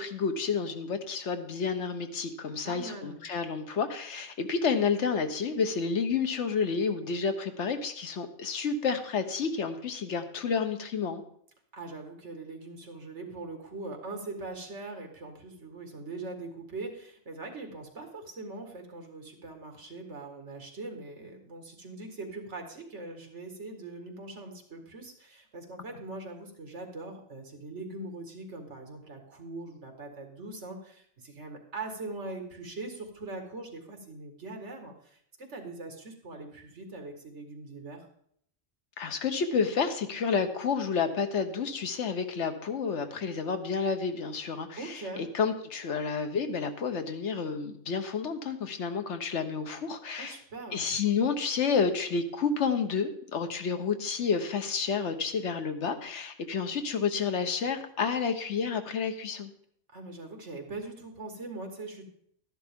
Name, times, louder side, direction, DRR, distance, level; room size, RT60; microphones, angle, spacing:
voice 1, 0.0-11.2 39.0-50.4 50.7-59.5, left 5 dB, 75° left, 7 dB, 1.2 m, -30 dB
voice 2, 2.6-3.2 11.7-38.1 44.8-45.2 50.2-50.9 59.9-62.1, right 2 dB, 70° right, 4 dB, 2.0 m, -41 dB
12.5 x 10.5 x 3.6 m, 0.66 s
omnidirectional pair, 1.2 m